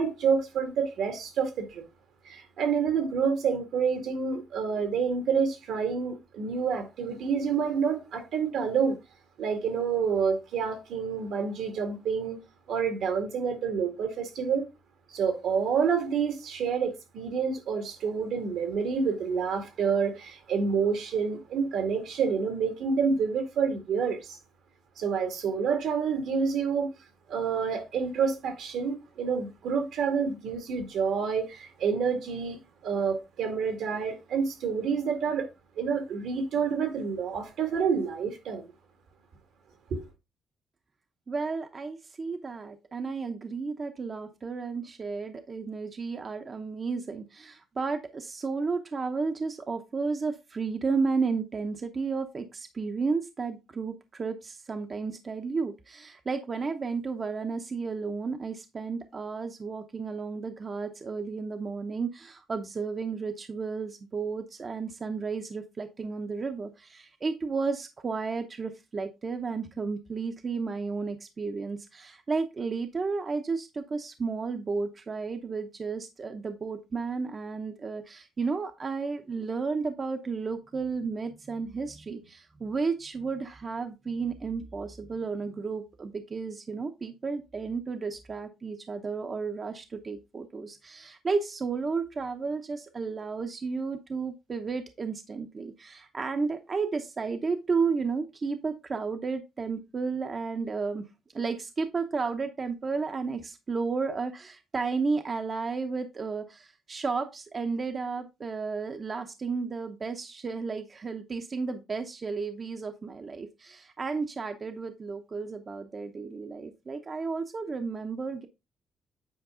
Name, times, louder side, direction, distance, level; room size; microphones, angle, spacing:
voice 1, 0.0-1.8 2.3-9.0 9.4-12.4 12.7-14.7 15.1-24.4 25.0-26.9 27.3-32.6 32.8-35.5 35.8-38.7 39.9-40.0, right 6 dB, 80° right, 2.1 m, -28 dB
voice 2, 41.3-101.0 101.3-118.5, right 4 dB, 35° right, 0.8 m, -33 dB
8.7 x 4.6 x 3.7 m
cardioid pair, 90°, 0 cm